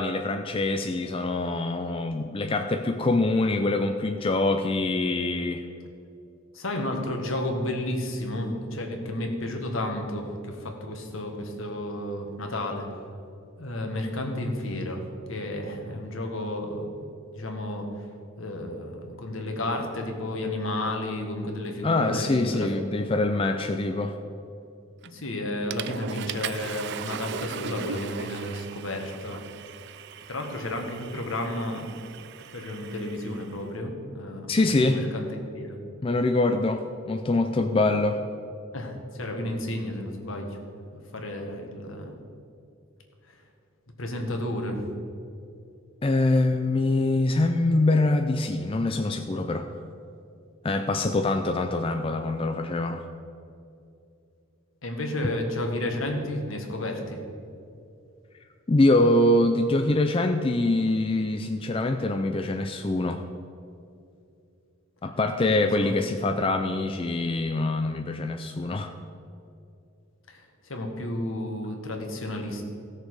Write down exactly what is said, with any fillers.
le francesi sono le carte più comuni, quelle con più giochi. Sai un altro gioco bellissimo, cioè che, che mi è piaciuto tanto, che ho fatto questo, questo Natale? Eh, Mercante in Fiera, che è un gioco, diciamo, eh, con delle carte tipo gli animali, comunque delle Ah, figure. sì, sì, alla- devi fare il match tipo. Sì, eh, alla fine vince una carta sola che viene scoperta. Tra l'altro c'era anche un programma per in televisione proprio, Sì, eh, questo sì, Mercante in Fiera. me lo ricordo, molto molto bello. Eh, c'era Pino Insigne, se non sbaglio, a fare il, il presentatore. Eh, mi sembra di sì, non ne sono sicuro però. È passato tanto tanto tempo da quando lo facevano. E invece giochi recenti ne hai scoperti? Dio, di giochi recenti sinceramente non mi piace nessuno. A parte quelli che si fa tra amici, ma non mi piace nessuno. Siamo più tradizionalisti.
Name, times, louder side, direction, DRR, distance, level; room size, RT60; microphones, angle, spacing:
voice 1, 0.0-5.6 21.8-24.2 34.5-35.0 36.0-38.2 46.0-49.7 50.6-53.1 58.7-63.2 65.0-68.9, left 2 dB, 25° left, 6 dB, 0.4 m, -24 dB
voice 2, 6.5-12.9 13.6-17.9 18.4-22.7 25.0-29.4 30.3-31.9 32.5-35.8 38.7-40.6 41.1-42.2 44.0-44.8 54.8-57.2 65.8-65.9 70.3-72.6, left 1 dB, 70° left, 3 dB, 1.6 m, -32 dB
Water / Toilet flush, 25.0-25.3 25.7-33.6, right 8 dB, 55° right, 0.3 m, -39 dB
16.5 x 6.6 x 4.7 m, 2.6 s
head